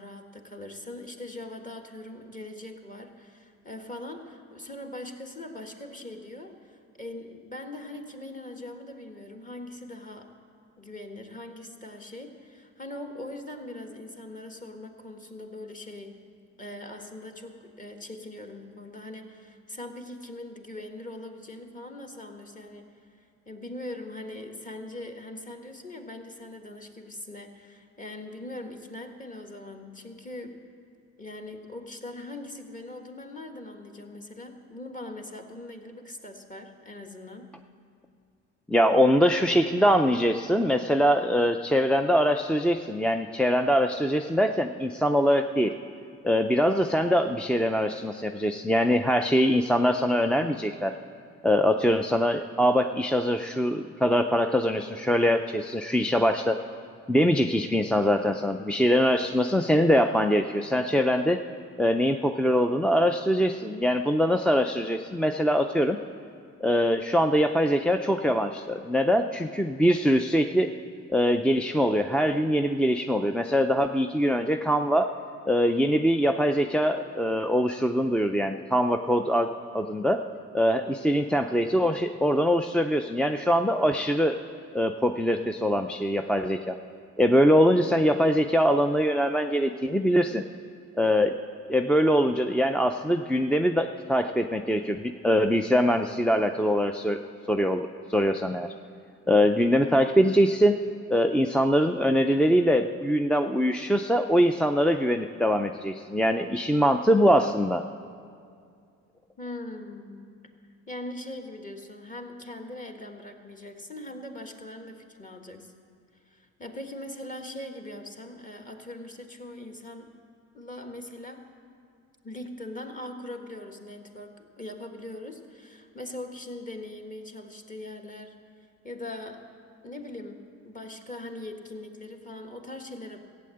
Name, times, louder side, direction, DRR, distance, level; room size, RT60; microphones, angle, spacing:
voice 1, 0.0-10.3 10.8-16.2 16.6-30.6 31.2-37.5 109.4-110.5 110.9-115.7 116.2-120.1 120.5-121.5 122.2-128.4 128.8-129.5 129.8-133.2, left 1 dB, 25° left, 3 dB, 1.6 m, -41 dB
voice 2, 38.7-45.7 46.2-50.9 51.4-56.6 57.1-61.4 61.8-66.0 66.6-70.7 71.1-75.1 75.5-80.2 80.5-84.4 84.7-86.8 87.2-90.4 91.0-91.3 91.7-97.2 97.5-98.7 99.3-100.8 101.1-107.8, equal, 5° left, 4 dB, 0.4 m, -23 dB
15.5 x 8.6 x 7.8 m, 2.3 s
cardioid pair, 90°, 30 cm